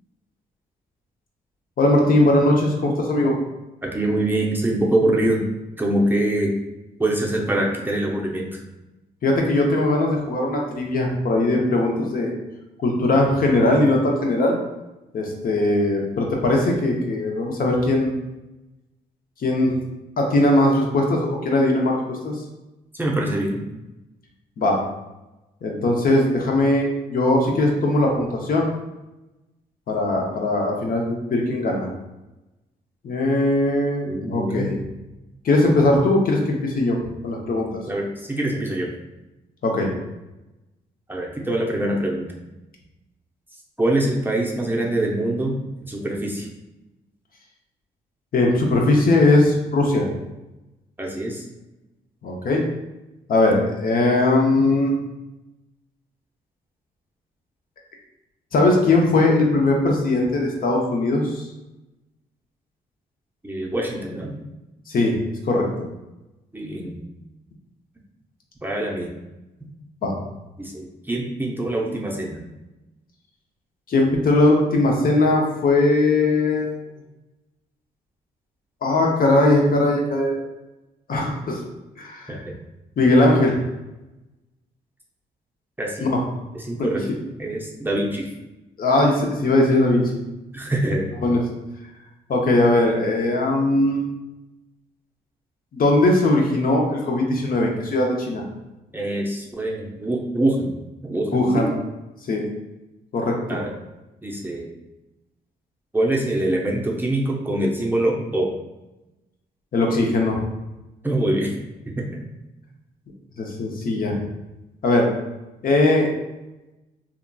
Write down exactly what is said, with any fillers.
Hola Martín, buenas noches, ¿cómo estás amigo? Aquí muy bien, estoy un poco aburrido. Como que puedes hacer para quitar el aburrimiento? Fíjate que yo tengo ganas de jugar una trivia por ahí de preguntas de cultura general y no tan general. Este, pero ¿te parece que, que vamos a ver quién, quién atina más respuestas o quién adivina más respuestas? Sí, me parece bien. Va, entonces déjame, yo si quieres tomo la puntuación para, para al final ver quién gana. Eh, ok, Mm, ¿quieres empezar tú o quieres que empiece yo con las A preguntas? ver, si quieres empiezo yo. Ok, A ver, aquí te va la primera pregunta. ¿Cuál es el país más grande del mundo en superficie? en superficie es Rusia. Así es. Ok. A ver, em, ¿sabes quién fue el primer presidente de Estados Unidos? Y Washington, ¿no? Sí, es correcto. Bien, para la mía. Va. Dice, ¿quién pintó la última cena? ¿Quién pintó la última cena? Fue... Ah, caray, caray, caray. Ah, pues, Miguel Ángel. Casi No. es incorrecto. Es Da Vinci. Ay, se, se iba a decir Da Vinci. Bueno, ok, a ver. eh, am, ¿dónde se originó el COVID diecinueve? ¿En qué ciudad de China? Es, fue en Wu- Wuhan. Wuhan. Wuhan. Sí, A correcto. ver, dice, ¿cuál es el elemento químico con el símbolo O? El oxígeno. Muy bien. Esa es sencilla. A ver, eh,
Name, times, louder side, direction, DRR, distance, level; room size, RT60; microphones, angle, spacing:
voice 1, 1.8-3.4 9.2-12.3 12.8-14.6 15.1-18.1 19.4-19.7 20.2-22.3 24.6-24.8 25.6-28.7 29.9-31.9 33.0-34.7 35.4-37.7 39.6-39.9 48.3-50.1 52.2-52.6 53.3-54.9 58.5-61.4 64.9-65.2 65.5-65.9 70.0-70.1 73.9-76.8 78.8-80.4 81.1-81.6 82.0-82.4 83.0-83.6 86.0-86.2 86.8-86.9 88.8-90.1 91.2-91.4 92.3-94.0 95.7-98.4 101.3-101.7 102.3-102.4 103.1-103.6 109.7-110.4 113.4-114.2 114.8-115.1 115.6-116.1, left 2 dB, 50° left, 0 dB, 0.6 m, -19 dB
voice 2, 3.8-5.5 5.8-6.6 7.0-8.6 22.9-23.6 34.1-34.7 37.9-38.9 41.1-42.3 43.8-45.6 45.9-46.5 51.0-51.4 63.4-64.3 66.5-67.0 68.6-69.1 70.6-72.4 82.3-82.6 85.8-86.1 86.6-87.1 87.4-88.3 89.7-90.0 90.5-91.1 98.9-101.8 103.5-103.7 104.2-104.7 105.9-108.5 111.0-111.5 112.1-112.2, right 1 dB, 10° right, -2 dB, 0.6 m, -24 dB
2.8 x 2.4 x 2.2 m, 1.0 s
supercardioid pair, 60°, 18 cm